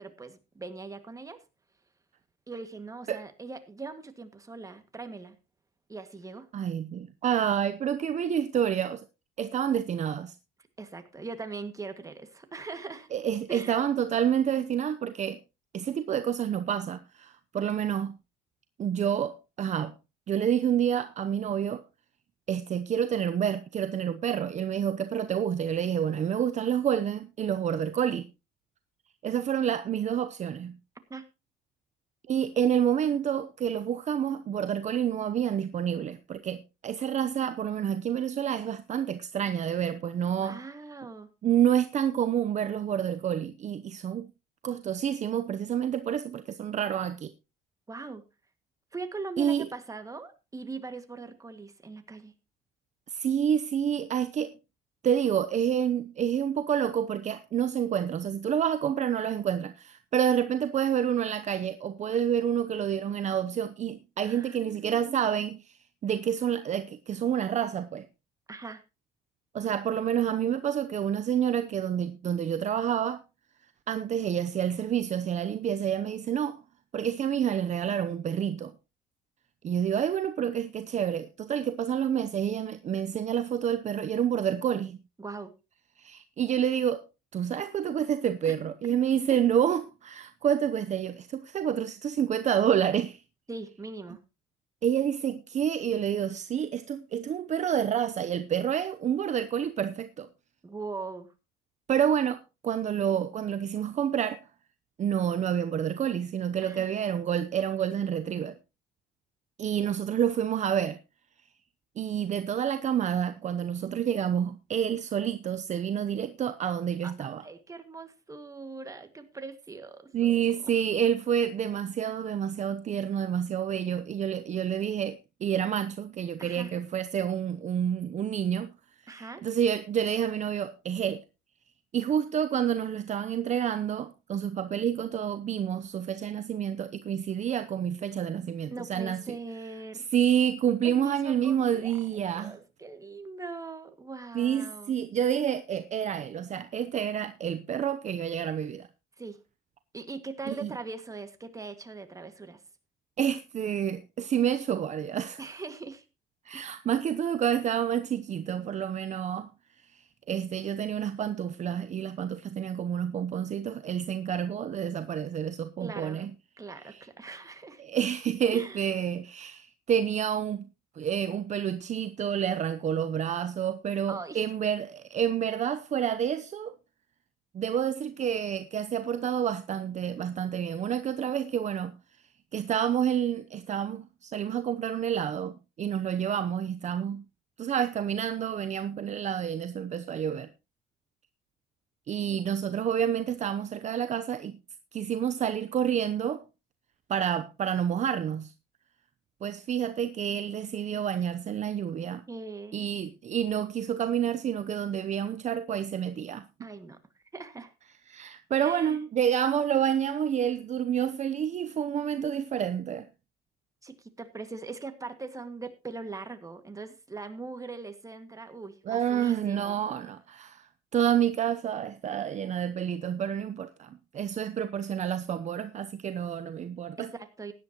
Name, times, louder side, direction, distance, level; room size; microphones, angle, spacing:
voice 1, 0.0-1.4 2.5-5.4 5.9-6.5 10.8-13.1 13.5-13.8 31.1-31.2 40.4-41.3 47.9-48.2 48.9-52.3 64.2-65.4 68.5-68.8 85.2-85.5 88.4-88.5 89.3-89.4 93.5-94.2 100.6-101.3 106.6-106.9 117.0-120.3 120.6-120.7 126.4-126.7 129.1-129.4 138.7-140.1 140.8-142.0 142.3-145.0 149.2-149.4 149.9-152.6 155.4-156.0 156.5-156.7 165.8-166.3 166.6-167.8 168.5-168.8 174.1-174.5 192.3-192.5 202.3-202.9 206.6-207.0 207.3-207.7 208.6-209.0 213.8-219.8 227.0-227.5, right 3 dB, 20° right, 1.9 m, -41 dB
voice 2, 6.5-9.0 9.4-10.4 13.1-15.4 15.7-18.2 18.8-19.9 20.3-21.8 22.5-28.3 29.2-30.7 32.3-40.6 41.4-44.3 44.6-47.3 49.4-49.7 53.1-54.5 55.0-68.1 69.5-73.2 73.9-76.6 76.9-78.7 79.6-85.0 86.0-87.0 87.3-93.2 94.8-100.3 101.9-104.5 105.0-108.5 109.6-111.0 112.0-117.4 120.1-128.7 129.1-131.2 131.9-139.2 140.1-142.6 144.3-148.9 150.5-150.7 153.2-155.4 156.4-159.5 159.9-166.3 166.9-167.0 167.8-170.7 171.0-176.7 177.5-181.9 182.5-187.2 187.6-190.5 192.1-194.6 194.9-196.4 197.1-198.5 199.4-202.2 202.7-206.4 208.1-213.1 218.9-227.1, right 9 dB, 45° right, 0.8 m, -28 dB
16.5 x 11.0 x 3.0 m
cardioid pair, 110°, 17 cm